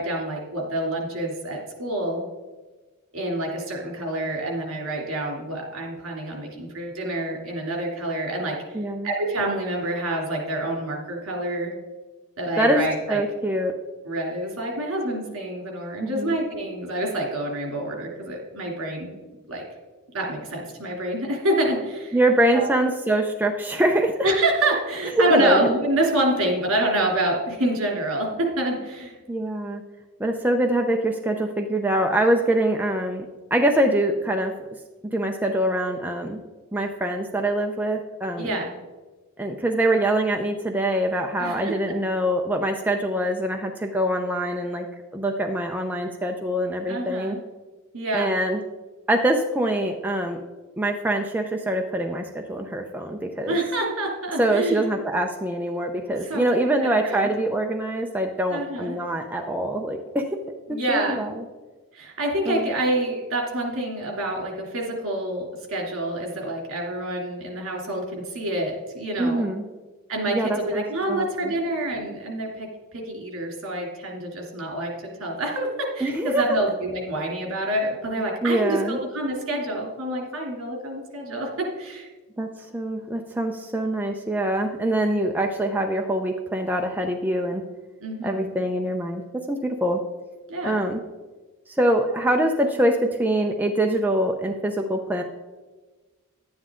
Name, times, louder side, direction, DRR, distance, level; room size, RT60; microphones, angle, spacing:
voice 1, 0.0-2.2 3.1-8.6 9.0-11.7 12.4-13.2 14.0-19.1 19.5-19.6 20.1-22.2 22.5-22.7 24.2-29.1 38.4-38.7 41.4-41.9 46.9-47.4 47.9-48.4 53.5-54.9 56.2-57.3 58.5-59.0 60.7-61.2 61.9-69.5 70.1-82.1 88.0-88.6 90.5-90.8, right 1 dB, 60° right, -1 dB, 2.9 m, -27 dB
voice 2, 8.7-9.1 12.6-12.8 13.1-13.7 16.0-16.4 22.1-24.1 25.1-25.6 29.3-29.8 30.2-33.3 33.5-34.5 35.1-36.4 36.7-38.6 39.4-44.9 45.1-47.4 48.1-48.6 49.1-50.4 50.8-53.6 54.4-60.2 60.9-61.4 62.5-62.7 69.2-69.6 70.3-70.8 71.1-71.5 76.0-76.4 78.4-79.0 82.4-82.5 82.7-87.6 88.2-90.0 90.6-91.0 91.7-95.2, right 1 dB, 10° right, 2 dB, 0.5 m, -24 dB
11.0 x 9.6 x 3.7 m, 1.3 s
head